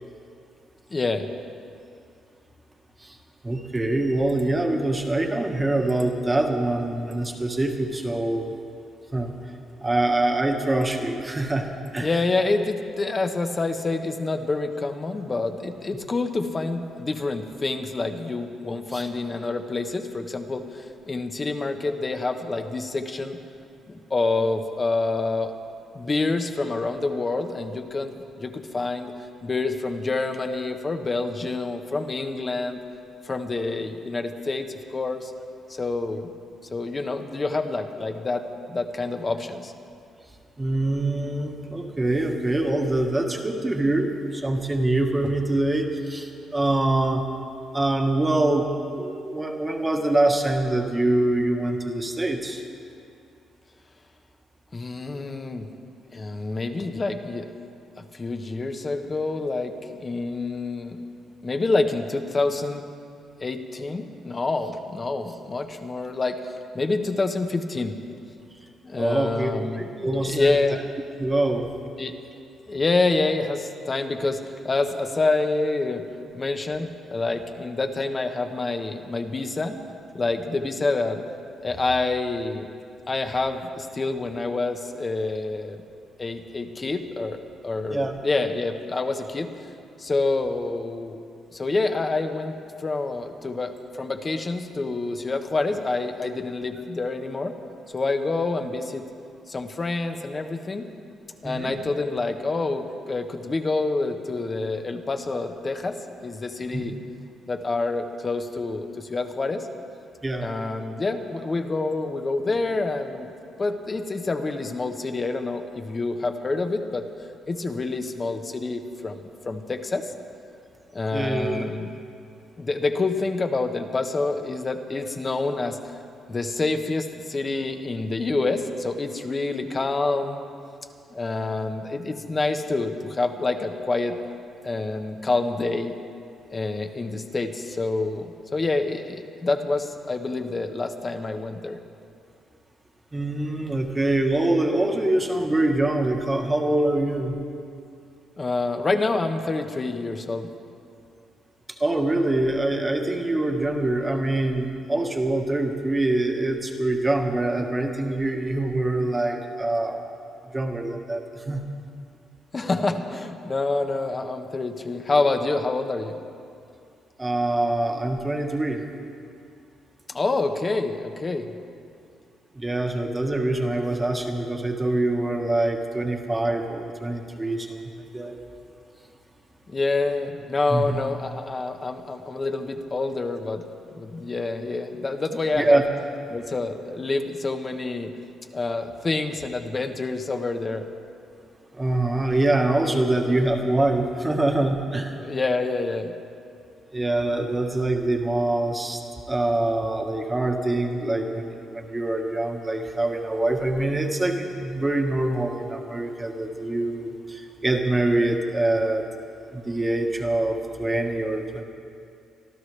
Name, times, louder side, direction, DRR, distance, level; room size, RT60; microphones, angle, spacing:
voice 1, 0.9-1.3 12.0-23.4 23.9-25.5 25.9-29.1 29.4-32.8 33.2-35.3 35.7-36.3 36.7-39.7 54.7-55.7 56.1-57.5 58.0-61.0 61.4-62.8 63.4-68.0 68.8-70.8 72.0-72.1 72.7-76.1 76.3-79.8 80.1-81.2 81.6-82.7 83.1-85.8 86.2-89.5 90.0-91.2 91.5-93.7 94.0-97.5 97.9-99.1 99.5-100.9 101.4-107.0 107.5-109.7 110.4-113.3 113.6-117.0 117.5-120.1 120.9-121.9 122.6-125.8 126.3-130.4 131.1-134.2 134.6-136.0 136.5-141.8 148.4-150.5 162.5-166.2 170.1-171.5 179.7-183.6 183.9-185.8 186.3-188.1 188.5-190.9 195.2-196.1, left 3 dB, 30° left, 6 dB, 1.1 m, -27 dB
voice 2, 3.4-8.5 9.1-9.3 9.8-12.1 18.9-19.0 40.6-47.3 47.7-52.6 68.9-70.8 71.2-71.7 87.9-88.1 101.4-101.7 106.7-106.8 110.2-110.5 121.1-121.6 143.1-147.4 151.8-160.0 160.5-161.6 167.2-168.8 172.5-178.4 180.7-181.0 185.5-185.8 191.7-195.2 196.9-199.0 199.3-209.1 209.5-211.6, right 2 dB, 20° right, 3 dB, 1.5 m, -24 dB
25.0 x 12.5 x 3.3 m, 2.5 s
cardioid pair, 90°, 0 cm